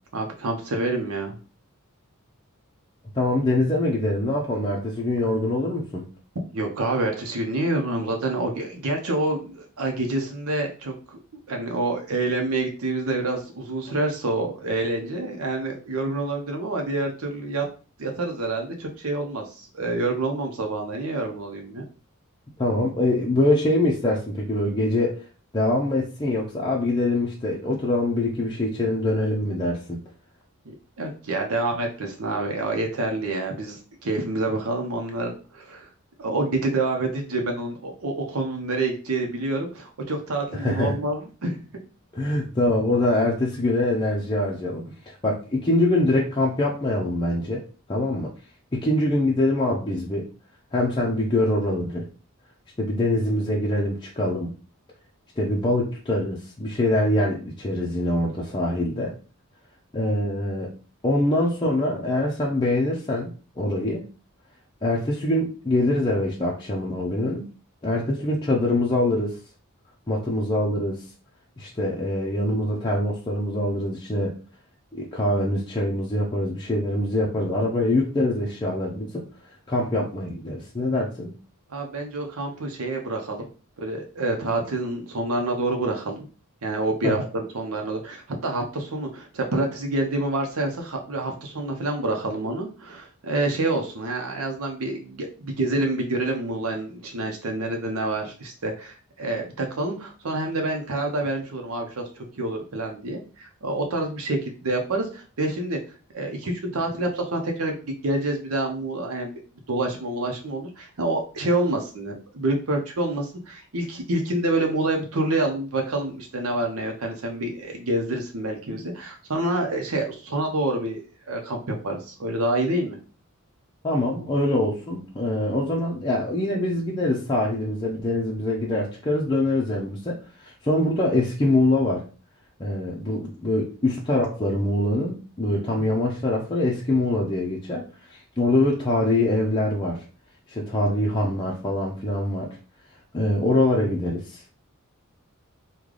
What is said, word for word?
Abi kamp severim ya. Tamam, denize mi gidelim? Ne yapalım? Ertesi gün yorgun olur musun? Yok abi ertesi gün niye yorgunum zaten o ge- gerçi o ay, gecesinde çok yani o eğlenmeye gittiğimizde biraz uzun sürerse o eğlence yani yorgun olabilirim ama diğer türlü yat, yatarız herhalde çok şey olmaz. Ee, yorgun olmam sabahında niye yorgun olayım ya? Tamam. E, böyle şey mi istersin peki, böyle gece devam mı etsin, yoksa abi gidelim işte oturalım bir iki bir şey içelim dönelim mi dersin? Yok ya devam etmesin abi ya yeterli ya biz keyfimize bakalım onlar o gece devam edince ben onun, o, o konunun nereye gideceğini biliyorum. O çok tatil gibi olmaz. Tamam, o da ertesi güne enerji harcayalım. Bak, ikinci gün direkt kamp yapmayalım bence. Tamam mı? İkinci gün gidelim abi biz bir. Hem sen bir gör oraları. İşte bir denizimize girelim çıkalım. İşte bir balık tutarız. Bir şeyler yer içeriz yine orada sahilde. Ee, ondan sonra eğer sen beğenirsen orayı, ertesi gün geliriz eve işte akşamın o günün. Ertesi gün çadırımızı alırız. Matımızı alırız. İşte e, yanımıza termoslarımızı alırız. İçine kahvemizi, çayımızı yaparız. Bir şeylerimizi yaparız. Arabaya yükleriz eşyalarımızı. Kamp yapmaya gideriz. Ne dersin? Abi bence o kampı şeye bırakalım. Böyle e, tatilin sonlarına doğru bırakalım. Yani o bir Heh, haftanın sonlarına doğru. Hatta hafta sonu, mesela pazartesi geldiğimi varsayarsak ha- böyle hafta sonuna falan bırakalım onu. E, şey olsun yani en azından bir ge- bir gezelim bir görelim Muğla'nın içine işte nerede ne var işte e, bir takılalım. Sonra hem de ben karar da vermiş olurum abi şurası çok iyi olur falan diye. O, o tarz bir şekilde yaparız. Ve şimdi iki üç gün tatil yapsak sonra tekrar ge- geleceğiz bir daha Muğla yani bir dolaşma ulaşma olur. Yani o şey olmasın, yani, bölük pörçük olmasın. İlk, ilkinde böyle Muğla'ya bir turlayalım, bir bakalım işte ne var ne yok. Hani sen bir e, gezdirirsin belki bizi. Sonra e, şey sona doğru bir e, kamp yaparız. Öyle daha iyi değil mi? tamam, öyle olsun. Ee, o zaman ya yine biz gideriz sahilimize, bir denizimize girer çıkarız döneriz evimize. Sonra burada eski Muğla var. Ee, bu böyle üst tarafları Muğla'nın, böyle tam yamaç tarafları eski Muğla diye geçer. Orada böyle tarihi evler var. İşte tarihi hanlar falan filan var. Ee, oralara gideriz.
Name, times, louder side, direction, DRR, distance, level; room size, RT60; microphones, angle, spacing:
voice 1, 0.1-1.4 6.5-11.2 11.5-17.7 18.0-21.8 30.7-35.9 36.2-41.6 81.7-83.4 83.8-86.3 86.6-105.8 106.1-109.3 109.7-121.0 121.3-123.0 135.5-135.9, right 2 dB, 80° right, 2 dB, 0.7 m, -27 dB
voice 2, 3.1-6.1 22.6-25.2 25.5-30.0 40.5-41.0 42.1-47.6 47.9-48.3 48.7-50.3 50.7-52.1 52.8-54.5 55.4-59.1 59.9-60.7 61.0-63.3 63.6-64.0 64.8-67.4 67.8-69.4 70.1-71.0 71.6-74.4 74.9-79.2 79.7-81.3 87.0-87.3 123.8-132.0 132.6-140.0 140.5-142.6 143.1-144.4, left 1 dB, 20° left, -3 dB, 0.5 m, -24 dB
3.2 x 2.3 x 3.7 m, 0.35 s
head